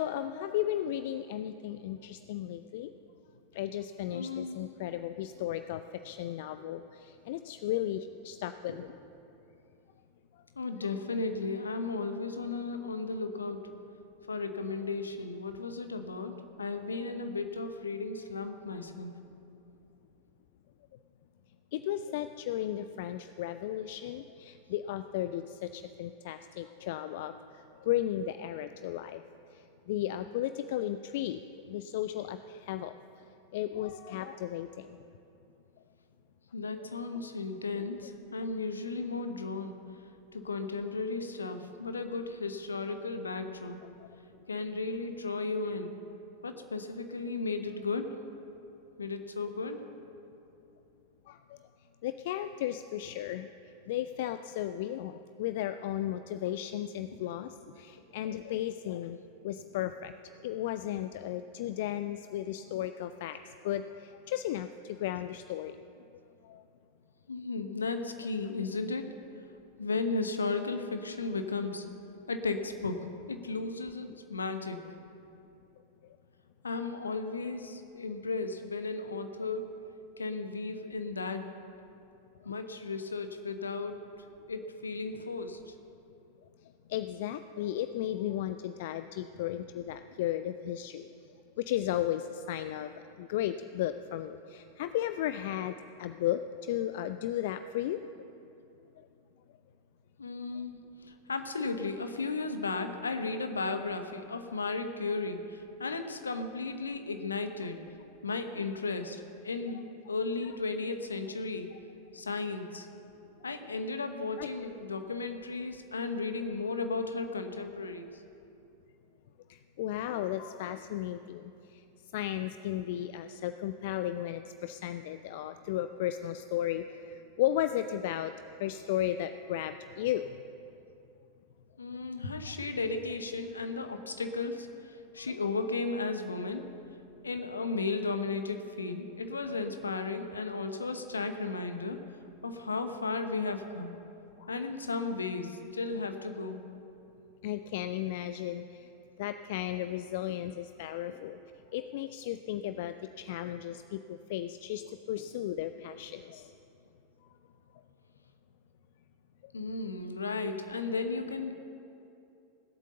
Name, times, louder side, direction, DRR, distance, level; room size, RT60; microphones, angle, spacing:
voice 1, 0.0-2.9 3.5-8.9 21.7-29.2 29.5-33.0 33.5-35.0 37.1-37.2 37.9-38.0 44.0-44.1 51.3-51.6 52.0-53.5 53.9-59.2 59.4-65.8 66.4-66.6 86.9-91.1 91.6-95.7 96.0-98.0 114.4-114.5 119.5-121.8 122.1-130.4 144.4-144.5 147.4-148.9 149.2-151.4 151.7-156.5, left 12 dB, 55° left, 10 dB, 0.4 m, -35 dB
voice 2, 4.1-4.6 8.7-8.8 10.6-13.7 14.3-19.1 36.5-39.8 40.3-43.8 44.5-46.0 46.4-48.1 49.0-49.8 67.3-69.1 69.8-71.8 72.3-74.8 76.6-79.7 80.2-81.5 82.4-84.0 84.5-85.6 100.2-100.8 101.3-107.8 108.2-111.7 112.1-112.9 113.4-118.1 131.8-134.7 135.1-136.6 137.2-142.0 142.4-143.9 144.5-146.6 159.5-161.7, left 3 dB, 75° left, 8 dB, 1.0 m, -35 dB
17.5 x 8.2 x 6.8 m, 2.8 s
figure-of-eight pair, 90°, 0 cm